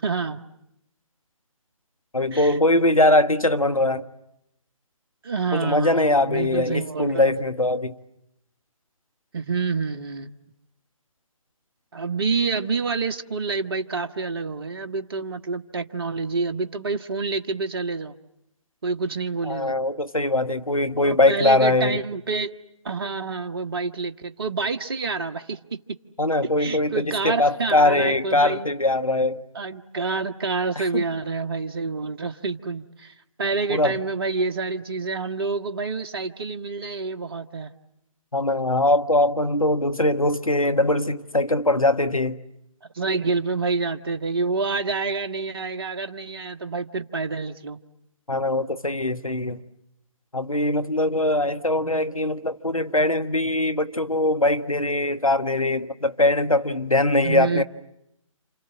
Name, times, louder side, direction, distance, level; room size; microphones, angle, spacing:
voice 1, 0.0-0.4 2.3-2.5 5.2-7.3 9.3-10.3 11.9-18.1 18.8-19.7 21.0-22.5 22.8-26.0 26.6-28.7 29.5-37.7 42.9-47.8 57.2-57.6, right 4 dB, 45° right, 1.1 m, -28 dB
voice 2, 2.1-4.0 5.5-7.9 19.5-22.0 26.2-29.4 30.8-31.0 33.7-34.0 38.3-42.4 48.3-49.6 50.3-57.6, left 1 dB, 85° left, 1.4 m, -21 dB
29.5 x 27.0 x 7.4 m
figure-of-eight pair, 145°, 17 cm